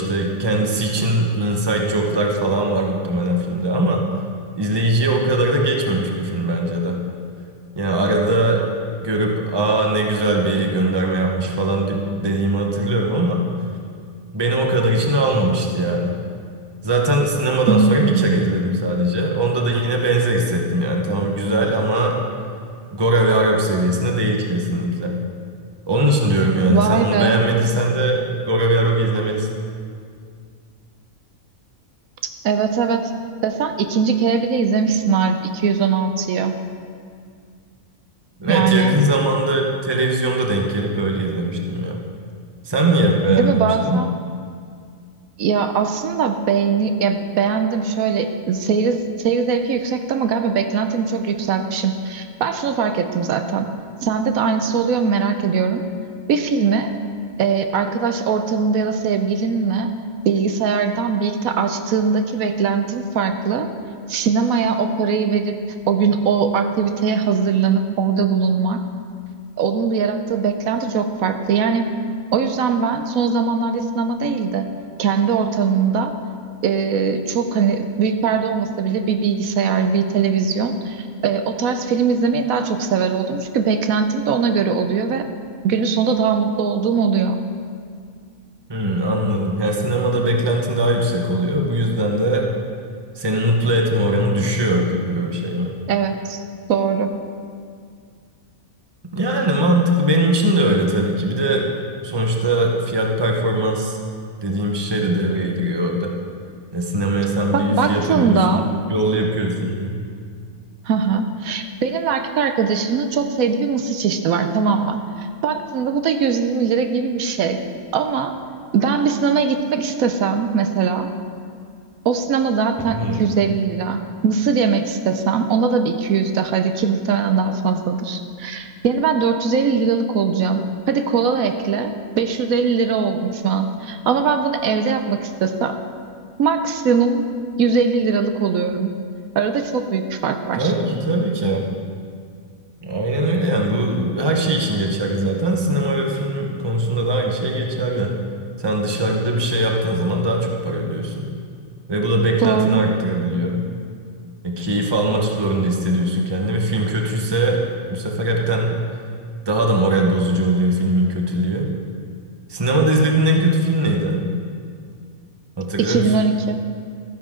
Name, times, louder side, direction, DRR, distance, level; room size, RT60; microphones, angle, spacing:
voice 1, 0.0-4.1 4.6-7.2 7.8-8.7 9.0-13.5 14.3-16.2 16.8-22.2 22.9-25.2 25.8-29.5 38.4-42.0 42.6-44.0 88.7-92.5 93.2-95.7 99.0-101.8 102.0-103.9 104.4-106.1 106.7-108.6 108.9-110.0 122.9-123.2 140.6-141.7 142.8-148.2 148.6-151.3 151.9-153.7 154.4-157.6 157.9-158.8 159.5-161.7 162.5-164.2 165.6-166.1, right 1 dB, 20° right, 1 dB, 0.9 m, -20 dB
voice 2, 17.7-18.4 26.7-27.4 32.4-33.1 33.4-36.6 38.5-39.0 43.3-44.1 45.4-53.7 54.0-55.8 56.3-56.9 57.4-59.9 60.3-63.7 64.1-65.6 65.9-68.8 69.6-71.9 72.3-74.7 75.0-76.1 76.6-85.3 85.6-87.4 95.9-96.4 96.7-97.1 107.5-108.7 110.9-117.6 117.9-118.3 118.7-121.1 122.0-135.7 136.4-137.3 137.6-139.0 139.3-140.7 152.4-152.9 165.8-166.6, right 6 dB, 80° right, 7 dB, 1.1 m, -20 dB
13.0 x 10.0 x 3.7 m, 2.2 s
omnidirectional pair, 1.5 m